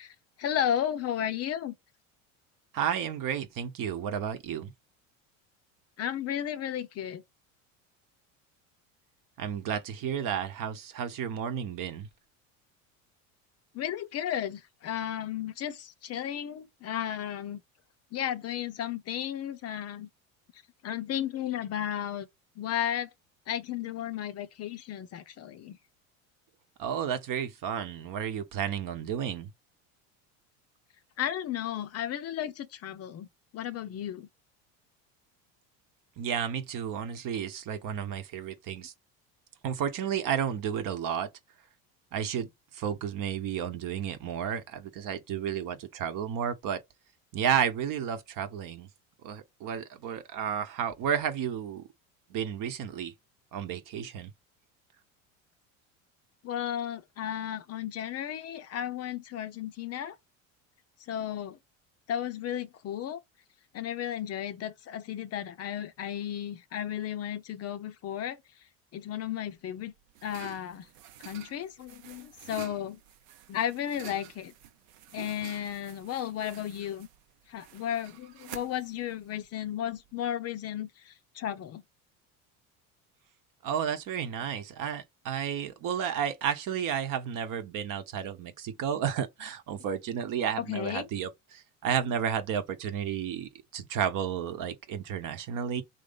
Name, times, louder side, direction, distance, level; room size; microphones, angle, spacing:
voice 1, 0.0-1.8 6.0-7.2 13.7-17.6 18.1-20.1 20.8-22.3 22.6-23.1 23.5-25.8 31.2-33.3 33.5-34.3 56.4-60.2 61.1-61.6 62.1-63.2 63.7-68.4 68.9-69.9 70.2-70.9 71.2-73.0 73.5-74.5 75.1-77.1 77.5-81.8 90.6-91.1, left 10 dB, 40° left, 0.5 m, -34 dB
voice 2, 2.7-4.7 9.4-12.1 26.8-29.5 36.2-38.9 39.6-41.3 42.1-46.8 47.3-48.9 49.2-51.9 52.3-53.1 53.5-54.3 83.6-95.8, right 8 dB, 50° right, 0.9 m, -32 dB
sound 1, 69.5-80.1, right 11 dB, 75° right, 0.8 m, -49 dB
3.7 x 3.1 x 3.9 m
hypercardioid pair, 90°, 41 cm